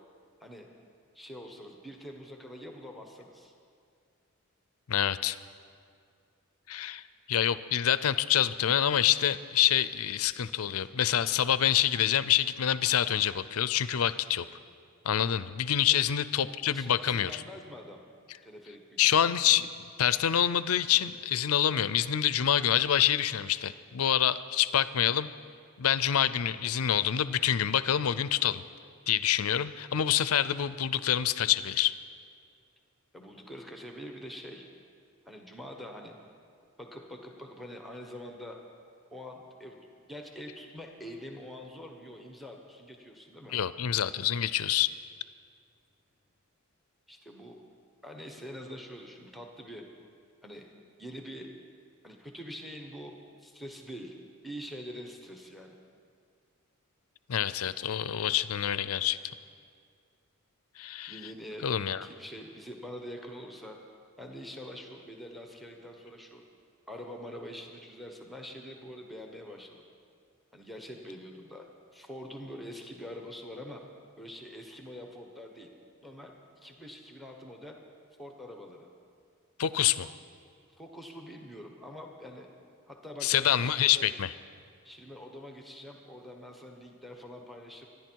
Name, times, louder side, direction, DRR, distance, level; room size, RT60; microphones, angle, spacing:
voice 1, 1.1-3.5 16.7-18.0 18.4-19.1 33.1-34.6 35.2-36.2 36.8-38.6 39.1-39.8 40.1-43.6 47.1-47.6 48.0-49.8 50.4-50.7 51.0-51.5 52.0-54.1 54.4-55.8 61.1-63.8 64.2-66.4 66.9-69.8 70.5-71.7 71.9-73.8 74.2-75.7 76.0-77.8 78.2-78.9 80.8-82.5 82.9-84.1 84.8-87.9, equal, ahead, 2 dB, 1.1 m, -45 dB
voice 2, 4.9-5.4 6.7-14.5 15.0-17.4 19.0-19.7 20.0-25.3 25.8-28.6 29.1-31.9 43.5-44.9 57.3-59.2 60.8-61.2 61.6-62.1 79.6-80.1 83.2-84.3, left 10 dB, 80° left, 15 dB, 0.5 m, -26 dB
25.0 x 11.0 x 4.6 m, 2.3 s
head